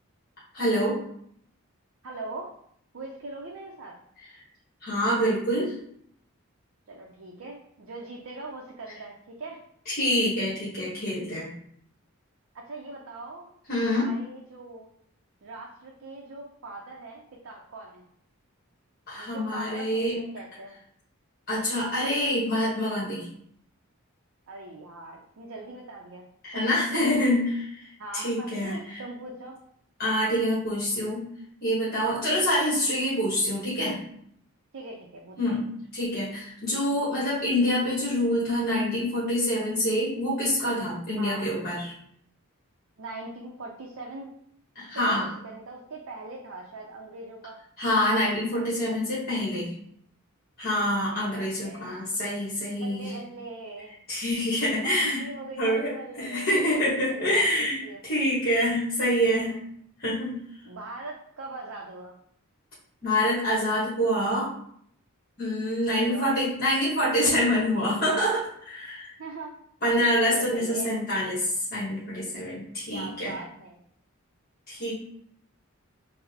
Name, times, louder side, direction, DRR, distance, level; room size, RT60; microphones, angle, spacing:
voice 1, 0.5-1.0 4.8-5.7 9.9-11.5 13.7-14.1 19.1-20.2 21.5-23.3 26.4-29.0 30.0-31.2 31.6-34.0 35.4-35.6 35.9-41.9 44.7-45.3 47.8-49.7 50.6-53.1 54.1-55.2 55.6-57.8 58.0-59.5 60.0-60.4 63.0-64.5 65.4-69.1 69.8-73.4 74.7-74.9, equal, 45° left, -7 dB, 1.0 m, -26 dB
voice 2, 2.0-2.5 2.9-4.0 6.9-9.6 12.5-13.5 13.8-14.9 15.4-18.0 19.1-20.8 24.5-26.3 26.5-27.2 28.0-29.6 34.7-35.4 41.2-41.5 43.0-44.3 44.9-47.6 51.1-51.9 52.8-53.9 54.7-56.5 57.1-58.0 59.2-59.6 60.6-62.2 65.9-66.4 69.2-69.5 69.8-70.9 72.9-73.8, right 2 dB, 60° right, -1 dB, 0.5 m, -41 dB
5.7 x 2.0 x 2.7 m, 0.68 s
head